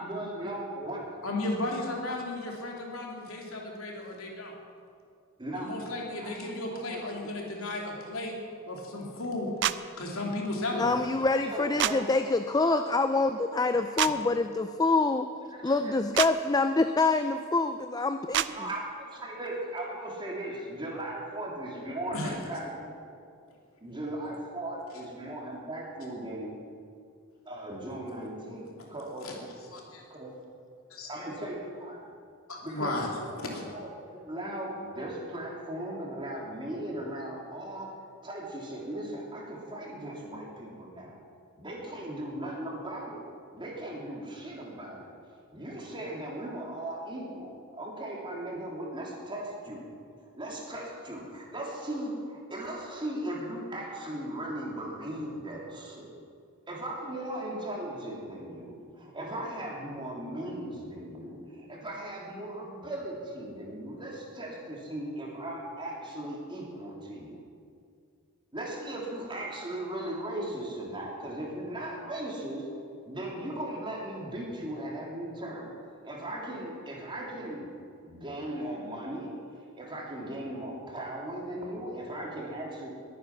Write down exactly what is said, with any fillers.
Um, your buddies around you, your friends around you, they celebrate it or they don't. Most likely, if they give you a plate, are you going to deny a plate of some food? Because some people celebrate. Um, you ready for this? If they could cook, I won't deny the food. But if the food look disgusting, I'm denying the food because I'm picky. I will say this. July fourth is more impactful. July fourth is more impactful than uh, June nineteenth. I mean, take because allow this platform and allow me and allow all types of shit. Listen, I can fight against white people now. They can't do nothing about it. They can't do shit about it. You said that we were all equal. Okay, my nigga, let's test you. Let's test you. Let's see, and let's see if you actually really believe that shit. If I'm more intelligent than you, if I have more means than you, if I have more ability than you, let's test to see if I'm actually equal to you. Let's see if you're actually really racist or not. Because if you're not racist, then you're gonna let me beat you at every turn. If I can, if I can gain more money, if I can gain more power than you, if I can actually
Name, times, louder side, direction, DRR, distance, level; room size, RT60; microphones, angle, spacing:
voice 1, 0.0-1.2 5.4-5.7 6.2-6.3 6.7-7.0 10.5-12.0 12.5-14.1 15.5-15.9 18.5-23.2 23.8-26.6 27.4-30.3 31.0-32.1 32.6-33.0 33.3-33.4 33.7-37.9 38.2-41.2 41.6-43.2 43.5-45.1 45.5-49.8 50.3-56.1 56.7-67.4 68.5-72.7 73.0-75.7 76.0-77.7 78.0-79.4 79.7-82.9, right 1 dB, 25° right, -3 dB, 3.3 m, -38 dB
voice 2, 1.2-4.5 5.6-8.3 8.7-9.5 10.0-11.0 22.1-22.3 29.2-29.4 29.7-30.0 30.9-31.1 32.5-33.1 33.4-33.7, left 2 dB, 75° left, -1 dB, 3.1 m, -34 dB
sound 1, 9.6-9.8 11.8-11.9 14.0-14.1 16.1-16.3 18.3-18.5, right 11 dB, 60° right, 0.5 m, -25 dB
voice 3, 10.8-15.3 15.6-18.4, left 3 dB, 20° left, 9 dB, 0.4 m, -26 dB
21.5 x 9.6 x 6.1 m, 2.3 s
head